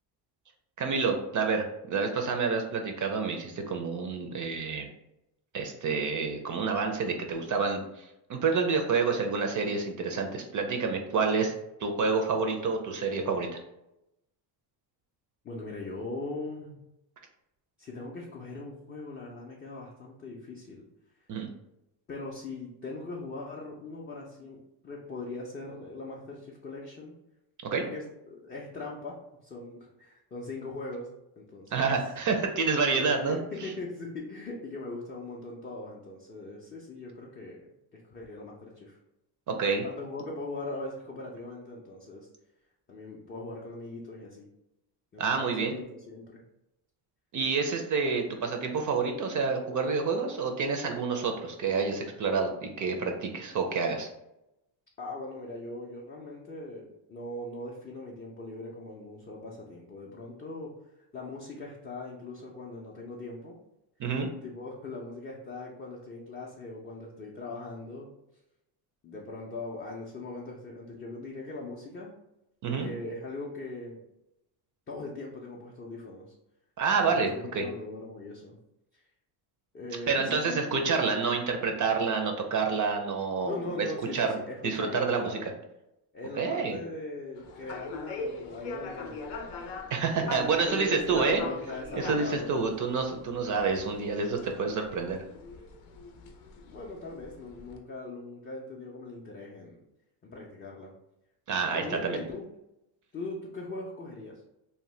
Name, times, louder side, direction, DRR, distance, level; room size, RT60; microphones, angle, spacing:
voice 1, 0.8-4.9 5.5-11.5 11.8-13.6 21.3-21.5 27.6-27.8 31.7-33.7 39.5-39.8 45.2-45.8 47.3-54.1 64.0-64.3 72.6-72.9 76.8-77.7 80.1-83.9 84.1-85.5 86.4-86.8 89.9-91.4 91.9-95.2 101.5-102.2, right 4 dB, 40° right, 4 dB, 0.4 m, -28 dB
voice 2, 15.4-16.8 17.8-20.9 22.1-27.1 27.8-31.1 31.4-31.9 32.9-39.0 39.8-42.3 42.9-44.5 45.1-46.4 55.0-60.7 61.1-63.6 64.4-68.1 69.0-72.1 72.7-74.0 74.9-76.4 77.0-78.6 78.9-79.1 79.7-80.8 83.4-85.5 86.1-89.3 89.7-92.5 96.7-99.8 100.2-100.9 101.7-102.4 103.1-104.4, left 2 dB, 25° left, -3 dB, 0.3 m, -40 dB
sound 1, 87.3-97.8, left 3 dB, 85° left, 0.6 m, -41 dB
2.7 x 2.1 x 3.1 m, 0.88 s
cardioid pair, 100°, 49 cm